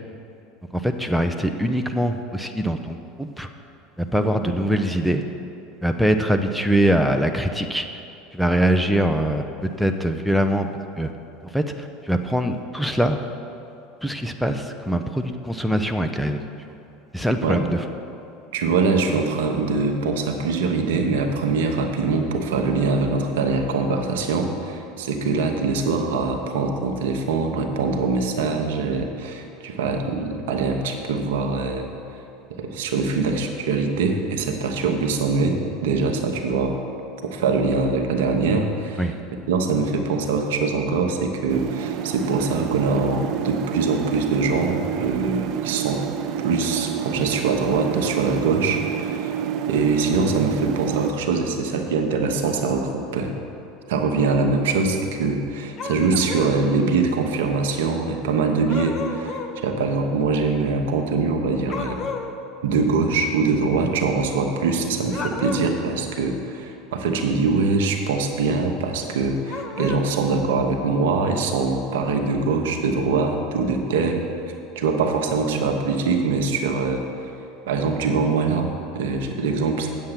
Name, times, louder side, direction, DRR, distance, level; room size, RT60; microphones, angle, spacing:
voice 1, 0.7-3.5 4.0-5.2 5.8-7.9 8.3-10.7 11.0-11.1 11.5-13.2 14.0-16.4 17.1-17.8 39.0-39.1, right 1 dB, ahead, 5 dB, 0.5 m, -23 dB
voice 2, 18.5-31.9 32.6-36.8 37.2-39.1 39.5-46.0 46.4-49.4 49.7-53.3 53.9-62.0 62.6-74.2 74.8-77.3 77.7-79.9, right 4 dB, 65° right, 4 dB, 0.9 m, -23 dB
sound 1, 41.5-51.1, right 9 dB, 50° right, 0.4 m, -28 dB
sound 2, 55.8-56.6 58.7-59.6 61.7-62.3 65.0-65.8 69.5-70.0, left 4 dB, 35° left, 0.8 m, -32 dB
8.6 x 7.1 x 5.9 m, 2.8 s
figure-of-eight pair, 75°, 0 cm